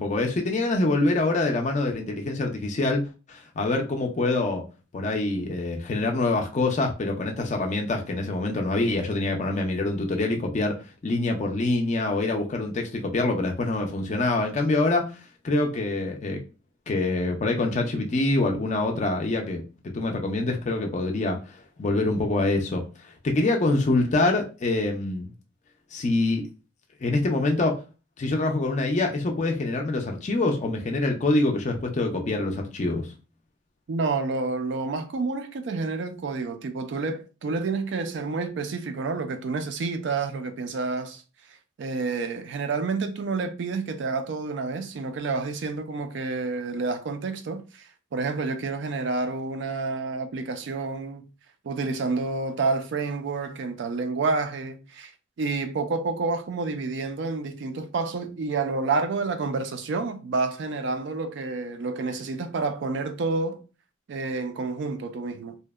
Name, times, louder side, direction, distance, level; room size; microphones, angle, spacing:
voice 1, 0.0-3.0 3.3-4.6 4.9-10.7 11.0-15.2 15.4-16.4 16.9-25.3 25.9-26.4 27.0-27.7 28.2-33.1, left 2 dB, 35° left, 0.4 m, -25 dB
voice 2, 33.9-41.2 41.5-51.2 51.6-55.1 55.4-63.6 64.1-65.6, right 3 dB, 60° right, 0.3 m, -29 dB
2.7 x 2.1 x 2.2 m
head